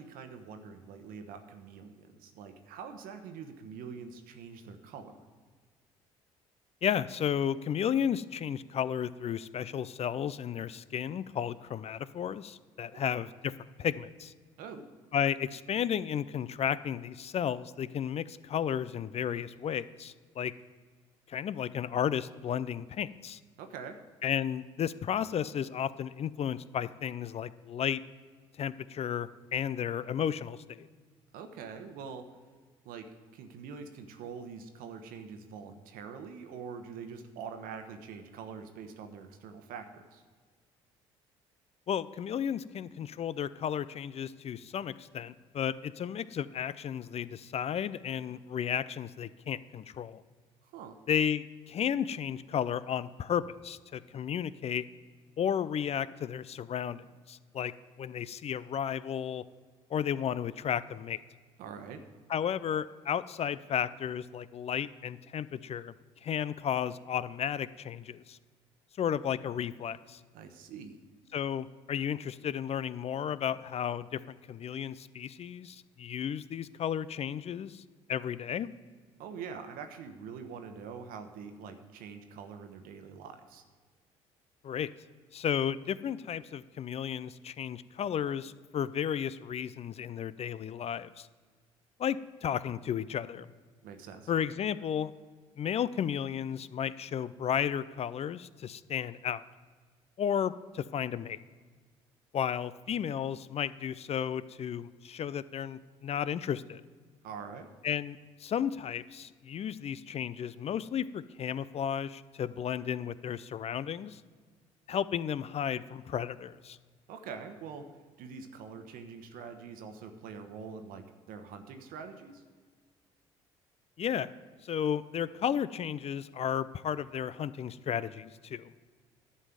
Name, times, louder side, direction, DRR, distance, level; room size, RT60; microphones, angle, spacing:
voice 1, 0.0-5.1 12.9-13.0 14.6-14.9 23.6-24.0 31.3-32.2 32.8-40.2 50.6-50.9 61.6-62.0 70.3-71.0 79.2-83.6 93.8-94.3 107.2-107.7 117.1-117.8 118.2-122.4, right 6 dB, 65° right, 7 dB, 1.1 m, -44 dB
voice 2, 6.8-13.5 13.8-14.3 15.1-20.5 21.3-23.4 24.2-28.0 28.6-30.9 41.9-50.2 51.1-54.9 55.4-57.7 58.0-59.4 59.9-61.2 62.3-65.9 66.2-68.4 69.0-70.2 71.3-77.8 78.1-78.7 84.6-84.9 85.3-91.3 92.0-93.5 94.3-95.1 95.6-99.4 100.2-101.4 102.3-106.8 107.8-114.2 114.9-116.8 124.0-124.3 124.6-128.7, left 9 dB, 40° left, 16 dB, 0.5 m, -33 dB
11.5 x 5.4 x 7.9 m, 1.5 s
hypercardioid pair, 55°, 16 cm